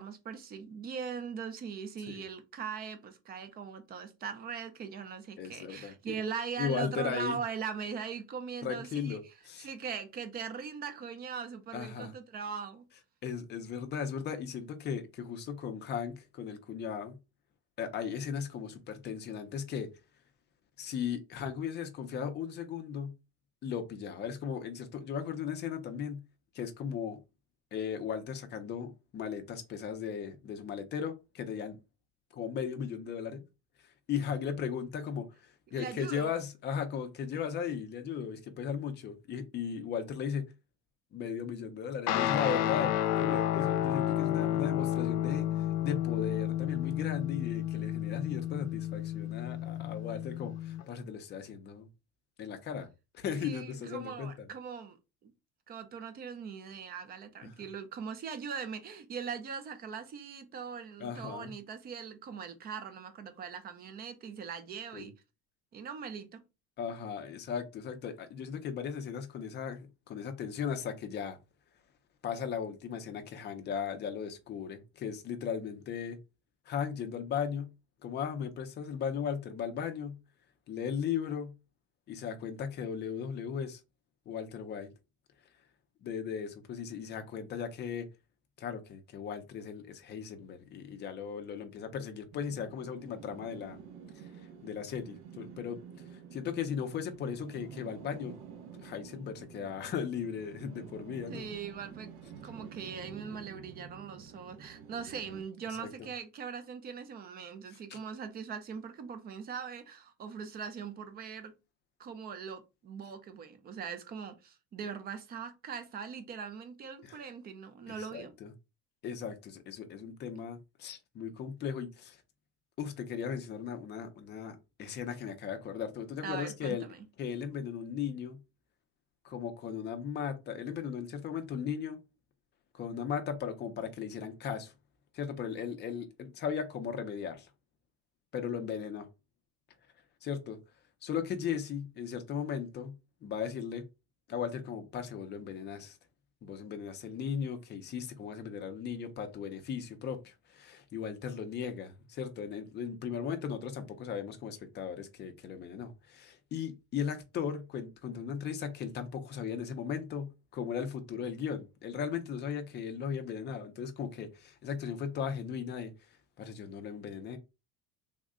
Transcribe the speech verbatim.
vamos persiguiendo, si, si sí. él cae, pues cae como toda esta red que yo no sé Eso, qué, y tranquilo. él ahí Y al otro Walter lado ahí, de la mesa ahí comiendo, sí, tranquilo. sí, que, que te rinda, coño, súper bien con tu Ajá. trabajo. Es, es verdad, es verdad. Y siento que, que justo con Hank, con el cuñado, eh, hay escenas como súper tensionantes que si Hank hubiese desconfiado un segundo, lo pillaba. Es como, en cierto, yo me acuerdo de una escena también que es como eh, Walter sacando maletas pesadas de, de su maletero que tenían como medio millón de dólares. Y Hank le pregunta como, Le ¿qué, qué ayudo. llevas? Ajá, como, ¿qué llevas ahí? Le ayudo, es que pesan mucho. Y, y Walter le dice, medio millón de dólares. Y la verdad, como eso, yo siento que es una, una demostración de, de poder también muy grande y de que le genera cierta satisfacción a, a, a Walter, como, parce, te lo estoy haciendo en la cara y no te Sí, estás dando como, cuenta. como, como tú no tienes ni idea, hágale Ajá. tranquilo, como si ayúdeme, y él ayuda a sacarla así, todo, todo Ajá. bonito, así el, como el carro, no me acuerdo cuál es la camioneta, y se la lleva, y, Sí. y no, Melito. Ajá, exacto, exacto. Ah, yo siento que hay varias escenas con esa, con esa tensión hasta que ya pasa la última escena que Hank ya, ya lo descubre, que es literalmente Hank yendo al baño, como, ah, ¿me prestas el baño, Walter? Va al baño, lee el libro y se da cuenta que W W es Walter White. De, de eso, pues, y se, y se da cuenta ya que, claro, que, que Walter es, el, es Heisenberg y, y ya lo, lo, lo empieza a perseguir, pues, y se da como esa última trama de la, de la serie. Pero siento que si no fuese por eso que, que va al baño, Heisenberg se queda libre de por vida, Sí, ¿no? igual fue como que ahí mismo le brillaron los ojos. No sé, mm, yo no sé Exacto. qué, qué habrá sentido en ese momento, así como satisfacción porque por fin sabe, o frustración por ver como lo bobo que fue. O sea, es como, de verdad estaba acá, estaba literalmente al frente, no, no lo vio. Exacto. Exacto, es, es- es un tema muy complejo y uf, te quería mencionar una, una, una escena que me acaba de acordar. ¿Tú, tú te A acuerdas ver, que él, cuéntame. que él envenenó a un niño como con una mata? Él envenenó en cierto momento a un niño con una mata para, como para que le hicieran caso, ¿cierto? Pero él, él- él- él sabía cómo remediarlo, pero lo envenenó, ¿cierto? Solo que Jesse en cierto momento va a decirle a Walter como, parce, vos lo envenenaste. Vos envenenaste al niño, ¿qué hiciste? ¿Cómo vas a envenenar a un niño para tu beneficio propio? Y Walter lo niega, ¿cierto? En el, en el primer momento nosotros tampoco sabemos como espectadores que, que lo envenenó. Y, y el actor cuen- contó en una entrevista que él tampoco sabía en ese momento cómo era el futuro del guión. Él realmente no sabía que él lo había envenenado. Entonces como que esa actuación fue toda genuina de, parce, yo no lo envenené.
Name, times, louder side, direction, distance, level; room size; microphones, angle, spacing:
voice 1, 0.0-9.2 9.6-12.9 35.7-36.3 53.4-55.0 55.2-55.3 55.7-65.1 65.7-66.4 101.3-111.5 112.0-118.3 126.2-127.1, right 6 dB, 25° right, 0.4 m, -41 dB
voice 2, 5.4-6.2 6.6-7.4 8.6-9.7 11.7-12.1 13.2-17.2 17.8-19.9 20.8-23.1 23.6-26.2 26.5-27.2 27.7-31.8 32.3-33.4 34.1-40.5 41.1-51.9 52.4-52.9 53.1-54.5 57.6-57.7 61.0-61.5 64.9-65.1 66.8-71.4 72.2-76.2 76.7-77.7 78.0-80.2 80.7-81.5 82.1-83.8 84.3-84.9 86.0-88.1 88.6-93.8 94.1-98.3 98.8-101.5 105.8-105.9 107.7-108.0 117.0-117.2 117.9-118.5 119.0-122.2 122.8-126.9 127.2-128.4 129.2-132.0 132.7-134.7 135.1-137.5 138.3-139.1 140.2-140.6 141.0-142.9 143.2-143.9 144.3-146.0 146.4-165.9 166.4-167.4, left 7 dB, 30° left, 0.5 m, -37 dB
Guitar, 42.1-50.8, left 12 dB, 85° left, 0.5 m, -31 dB
sound 1, 92.3-105.4, right 7 dB, 90° right, 0.7 m, -49 dB
3.6 x 2.1 x 3.6 m
cardioid pair, 175°, 36 cm